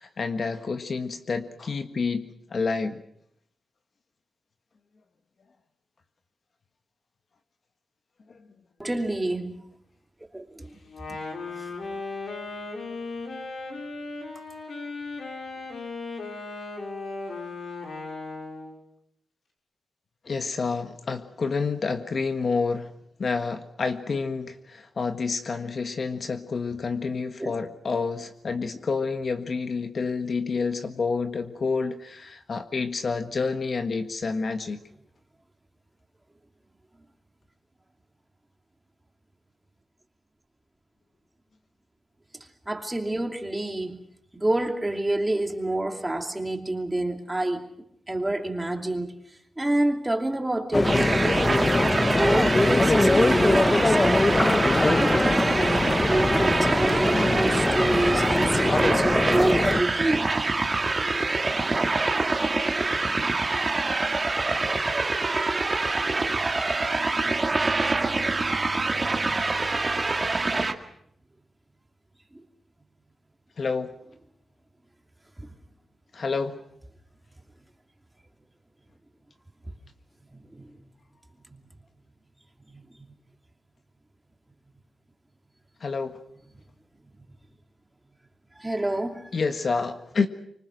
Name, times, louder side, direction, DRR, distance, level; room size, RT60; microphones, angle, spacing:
voice 1, 0.0-3.0 20.2-22.9 23.2-34.8 73.6-73.9 76.1-76.6 85.8-86.2 89.3-90.3, left 4 dB, 50° left, 7 dB, 1.6 m, -28 dB
voice 2, 8.8-9.6 10.3-10.8 27.4-27.6 42.7-44.0 44.4-47.7 48.1-49.1 49.6-51.5 51.9-54.5 55.0-60.3 62.5-62.7 66.7-66.8 72.3-72.4 75.4-75.5 80.5-80.7 82.7-82.8 88.5-89.3, right 1 dB, 15° right, 4 dB, 2.7 m, -28 dB
Wind instrument woodwind instrument, 10.9-18.8, left 3 dB, 70° left, 6.2 m, -36 dB
sound 1, 50.7-59.8, left 2 dB, 20° left, 0.9 m, -22 dB
sound 2, 50.8-70.7, right 3 dB, 30° right, 2.0 m, -25 dB
25.5 x 25.0 x 6.4 m, 0.70 s
wide cardioid pair, 120°, 0 cm